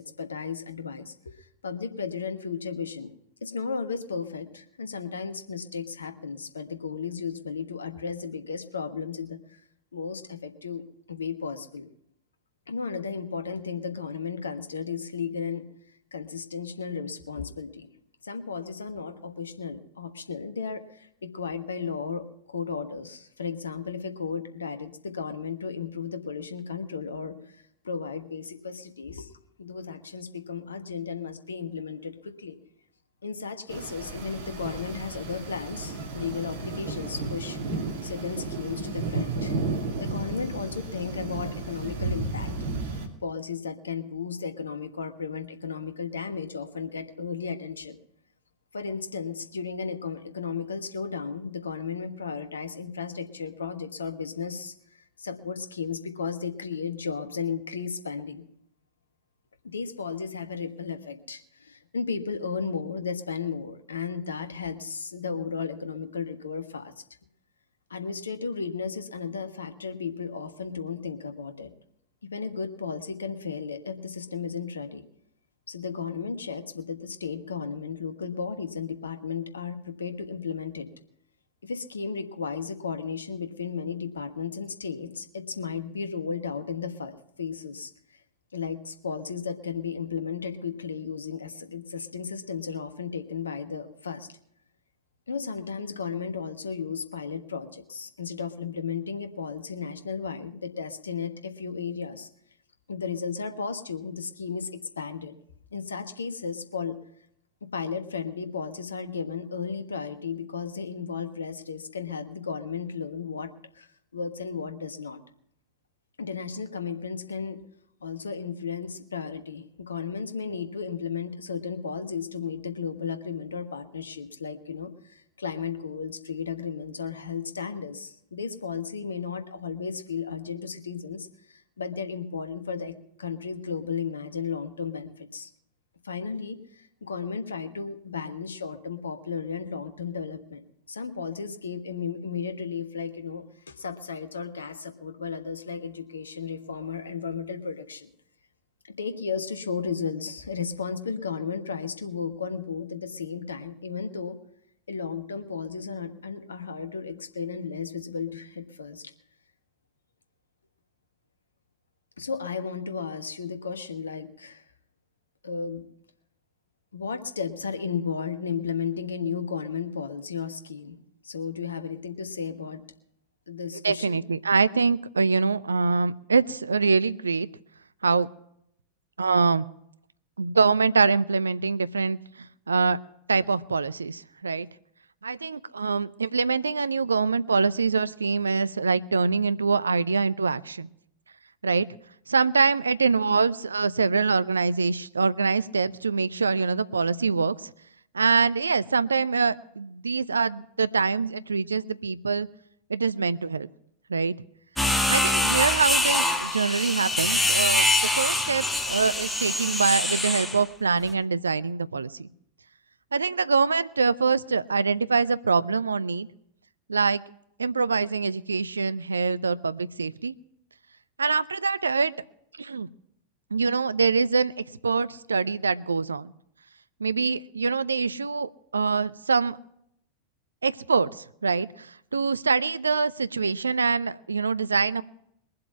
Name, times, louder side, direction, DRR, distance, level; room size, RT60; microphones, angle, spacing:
voice 1, 0.0-1.4 1.6-3.1 3.4-9.6 9.9-10.8 11.1-11.9 12.7-15.7 16.1-17.9 18.2-27.4 27.8-29.3 29.6-32.6 33.2-37.6 38.0-39.6 40.0-42.5 42.9-48.0 48.7-54.7 55.2-58.5 59.6-66.9 67.9-71.7 72.2-75.0 75.7-80.9 81.6-87.9 88.5-94.3 95.3-102.3 102.9-105.4 105.7-107.0 107.6-113.5 113.7-115.2 116.2-117.6 118.0-131.3 131.8-135.5 136.0-140.6 140.9-148.1 148.8-154.4 154.9-159.1 162.2-164.6 165.4-165.8 166.9-171.0 171.2-172.8 173.5-174.2, left 6 dB, 70° left, 8 dB, 1.3 m, -34 dB
sound 1, 33.7-43.1, right 3 dB, 50° right, 2.7 m, -33 dB
voice 2, 173.8-177.5 178.0-178.3 179.2-179.7 180.4-183.0 183.3-184.7 185.2-190.9 191.6-191.9 192.3-197.7 198.1-202.5 202.9-203.7 204.1-204.3 205.1-207.9 208.2-212.3 213.1-216.3 216.9-217.2 217.6-220.3 221.2-222.1 222.6-222.9 223.5-224.5 224.8-226.3 227.0-229.6 230.6-235.0, right 4 dB, 75° right, 18 dB, 0.5 m, -24 dB
sound 2, 204.8-210.6, left 2 dB, 5° left, 1.2 m, -24 dB
22.0 x 7.7 x 5.7 m, 0.74 s
figure-of-eight pair, 90°, 0 cm